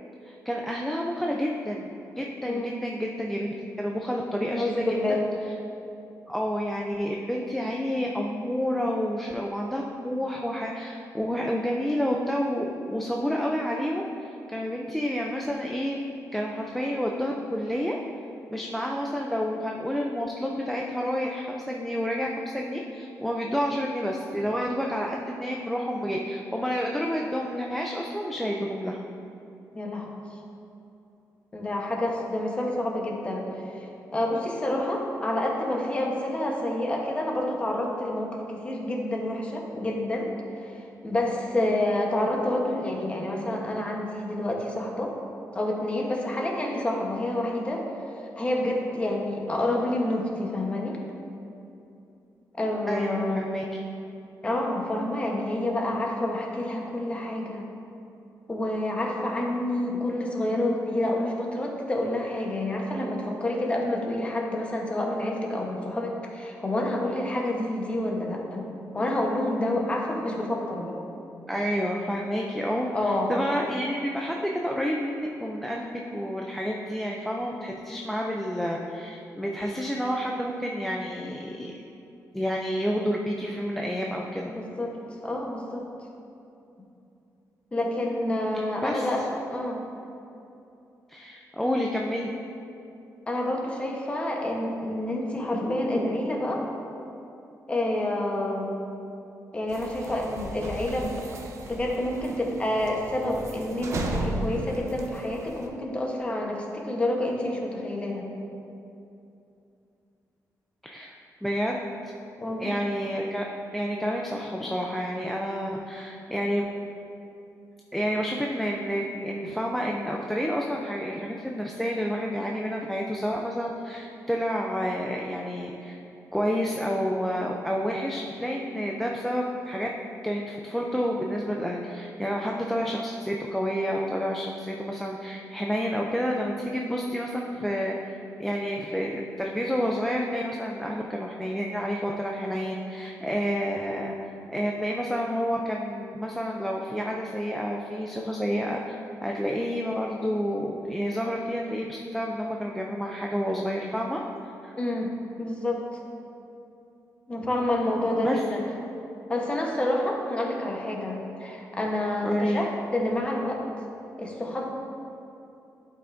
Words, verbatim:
كان أهلها بُخلا جدًا، جدًا، جدًا، جدًا يا بنتي، كانوا بُخلا بطريقة أعوذ شديدة جدًا. بالله. آه، يعني البنت يا عيني أمورة وش وعندها طموح وح وح وجميلة وبتاع و وصبورة أوي عليهم، كانوا يا بنتي يعني مثلًا إيه، كانوا حرفيًا يودوها الكلية مش معاها مثلًا لو هنقول المواصلات بتاعتها رايح خمسة جنيه وراجع خمسة جنيه، هُم بيدوها عشرة جنيه بس، اللي هو يا دوبك على قد إن هي مروحة وأم جاية، هُم لو يقدروا ما يدوهملهاش أصلًا مش هيدوهم لها. يا لهوي! ده حاجة ص ده مثال صعب جدًا. آآ بُصّي الصراحة على قد ما في أمثلة سيئة كده، أنا برضه اتعرّضت لمواقف كتير جدًا وِحشة، جدًا. بس اتعرّضت برضه يعني يعني مثلًا أنا عندي دلوقتي صاحبة أو اتنين بس حاليًا يعني صاحبة هي الوحيدة، هي بجد يعني أقرب لي من أختي فاهماني؟ أيوه آآ فاهماكِ. آه، فاهمة؟ يعني هي بقى عارفة باحكي لها كل حاجة، وعارفة عني كل صغيرة وكبيرة، ومش باتردد أقول لها حاجة، يعني عارفة لمّا تفكّري كده قبل ما تقولي لحد مثلًا سواء من عيلتِك أو من صحابِك، هو أنا هاقول الحاجة دي لدي والّا لأ؟ هو أنا هاقول لهم ده و عارفة مش بافكّر. أيوه فاهماكِ آه، آه. تبقى يعني بيبقى حد كده قريب منِّك ومن قلبِك والحاجات دي يعني فاهمة، ما بتحسيش معاه بال ما بتحسيش إن هو حد ممكن يعني يعني يغدر بيكِ في يوم من الأيام أو كده. بالضبط، آه بالضبط. لكن أنا بس. بقى آه. قولي كمّلي. أنا برضه شايفة إن إن أنتِ حرفيًا العيلة بقى آآ يعني أنا شايفة إن ال العيلة ب بجد ممكن تبقى سبب إن أنتِ تبقي كويسة جدًا في حياتِك، وممكن تأثّر على نفسيتِك لدرجة أنتِ مش متخيلاها. بجد؟ والله. يعني ك يعني كلامِك صح بصراحة، يعني أنا يعني يعني باشوف إن إن إن فاهمة، إن أكترية أصلًا الح الحاجات النفسية اللي الواحد بيعاني منها في حياته، سواء مثلًا طلع يعني كويس أو أو وِحِش، بتلاقي إن ده بسبب حاجات كانت في طفولته بالنسبة للأهل، يعني لو حد طالع شخصيته قوية، طالع شخصيته مثلًا حنيّن أو كده، لمّا تيجي تبُصّي مثلًا في يعني في تربيته وهو صغير، تلاقي مثلًا إن أهله كانوا حنيّنين عليه فهو طلع حنيّن، آآ آآ تلاقيه مثلًا هو كان مثلًا لو في عادة سيئة أو في صفة سيئة، هتلاقيه برضه يعني ظاهرة فيه، هتلاقيه بسبب إن هُم كانوا بيعملوا معاه حاجة وهو صغير، فاهمة؟ إمم، بالضبط. أنا فاهمة الموضوع ده بس. جدًا. بس أنا الصراحة هاقول لِك على حاجة، أنا قولي لي. اكتشفت إن مع الوقت الصحاب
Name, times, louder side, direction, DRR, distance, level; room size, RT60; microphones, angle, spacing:
voice 1, 0.2-4.9 6.3-16.0 16.3-18.0 18.5-29.0 41.5-41.7 52.9-53.8 71.5-81.7 82.3-84.5 88.8-89.1 91.1-92.3 110.8-111.2 111.4-111.8 112.6-113.4 113.7-116.6 117.9-126.0 126.3-129.9 130.2-138.0 138.4-144.2 144.5-148.9 149.2-154.7 158.2-158.7 159.8-159.9 162.2-162.7, equal, 5° left, -1 dB, 0.4 m, -29 dB
voice 2, 4.5-5.2 29.7-30.1 31.5-40.3 40.7-40.8 41.0-45.1 45.5-47.8 48.4-51.0 52.6-53.4 54.4-57.7 58.5-68.7 68.9-71.0 72.9-73.3 84.5-84.9 85.2-85.9 87.7-89.2 89.5-89.8 93.3-96.6 97.7-98.7 99.5-101.2 101.7-108.3 112.4-112.7 154.8-155.1 155.4-156.0 157.3-158.6 159.3-163.7 164.2-164.6, left 1 dB, 20° left, -1 dB, 1.0 m, -28 dB
sound 1, 99.7-105.7, right 1 dB, 50° right, 0.7 m, -35 dB
11.5 x 5.6 x 2.6 m, 2.7 s
wide cardioid pair, 145°, 6 cm